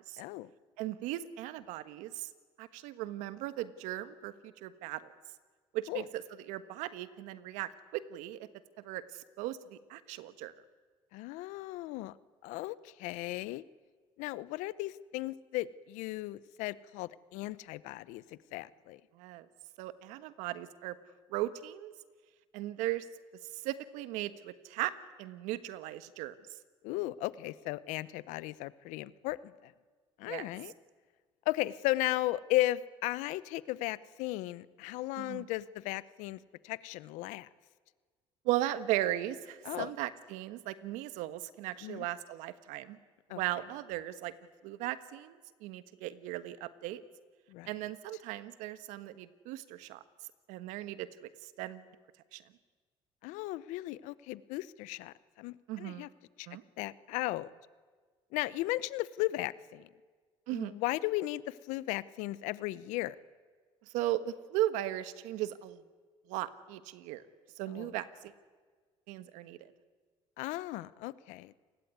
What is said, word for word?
Oh, And these antibodies actually remember the germ for future battles, which makes it cool. so that your body can then react quickly if it's ever exposed to the actual germ. Oh, okay. Now, what are these things that you said called antibodies exactly? Yes. So antibodies are proteins and they're specifically made to attack and neutralize germs. Ooh, okay. So antibodies are pretty important then. All right. Yes. Okay, so now if I take a vaccine, how long Mhm. does the vaccine's protection last? Well, that varies. Some Oh, vaccines, like measles, can actually mhm, last a lifetime, while okay. others, like the flu vaccines, you need to get yearly updates. And then Right. sometimes there's some that need booster shots, and they're needed to extend protection. Oh, really? Okay, booster shots. I'm gonna have to check hmm that out. Now, you mentioned the flu vaccine. hmm Why do we need the flu vaccines every year? So the flu virus changes a lot each year, so new Oh. vaccines are needed. Ah, okay.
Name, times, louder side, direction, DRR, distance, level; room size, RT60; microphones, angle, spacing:
voice 1, 0.2-0.5 5.9-6.0 11.1-12.1 12.4-13.6 14.2-18.2 18.5-19.0 26.8-29.7 30.2-30.7 31.5-36.4 36.6-37.5 39.6-39.9 41.8-42.1 43.3-43.4 47.5-47.7 53.2-56.1 56.4-56.5 56.8-57.5 58.3-59.9 60.5-63.1 67.7-67.9 70.4-71.5, left 17 dB, 80° left, 18 dB, 0.9 m, -36 dB
voice 2, 0.8-2.3 2.6-5.1 5.7-8.5 8.8-10.5 19.1-19.4 19.8-20.9 21.3-21.9 22.5-23.1 23.5-24.9 25.2-26.3 30.2-30.5 35.2-35.5 38.4-43.0 43.3-44.3 44.6-47.0 47.7-50.0 50.5-51.9 52.3-52.4 55.7-56.1 56.5-56.6 60.5-60.7 63.9-65.8 66.3-67.2 67.6-68.3 69.1-69.7, right 14 dB, 85° right, 13 dB, 1.5 m, -37 dB
28.5 x 20.0 x 9.6 m, 1.5 s
supercardioid pair, 80°, 12 cm